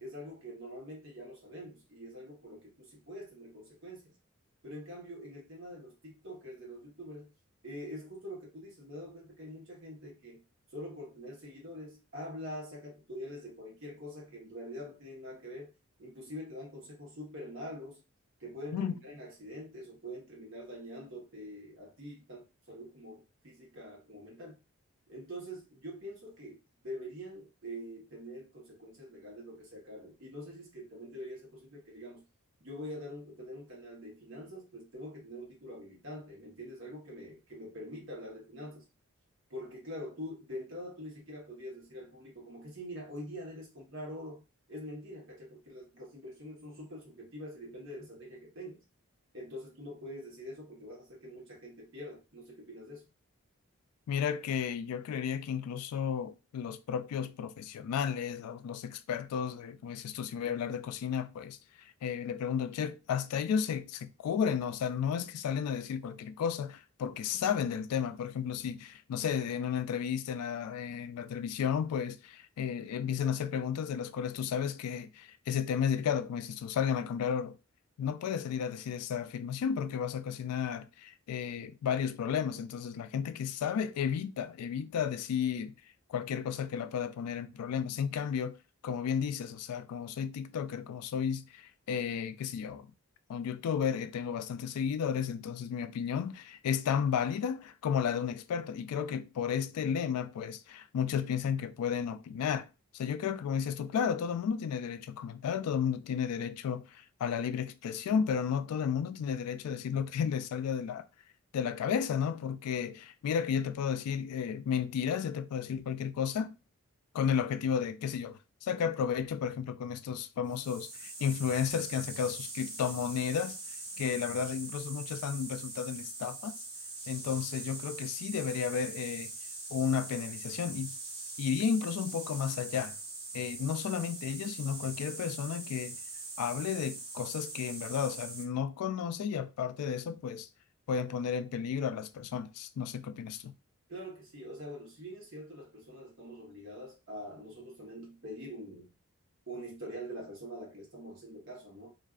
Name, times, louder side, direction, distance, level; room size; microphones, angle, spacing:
voice 1, 0.0-4.1 4.6-7.3 7.6-10.4 10.7-15.7 16.0-18.0 18.4-24.6 25.1-32.2 32.6-38.8 39.5-44.4 44.7-48.8 49.3-53.0 143.9-148.9 149.5-151.9, equal, 55° right, 1.0 m, -45 dB
voice 2, 54.1-77.6 78.0-85.7 86.1-88.6 88.8-92.9 93.3-102.7 102.9-111.1 111.5-116.6 117.1-123.6 124.0-126.6 127.1-129.3 129.7-130.9 131.4-132.9 133.3-136.0 136.4-140.5 140.9-143.5, left 7 dB, 85° left, 0.3 m, -33 dB
sound 1, 120.5-138.4, right 3 dB, 85° right, 1.0 m, -43 dB
2.5 x 2.3 x 2.3 m
head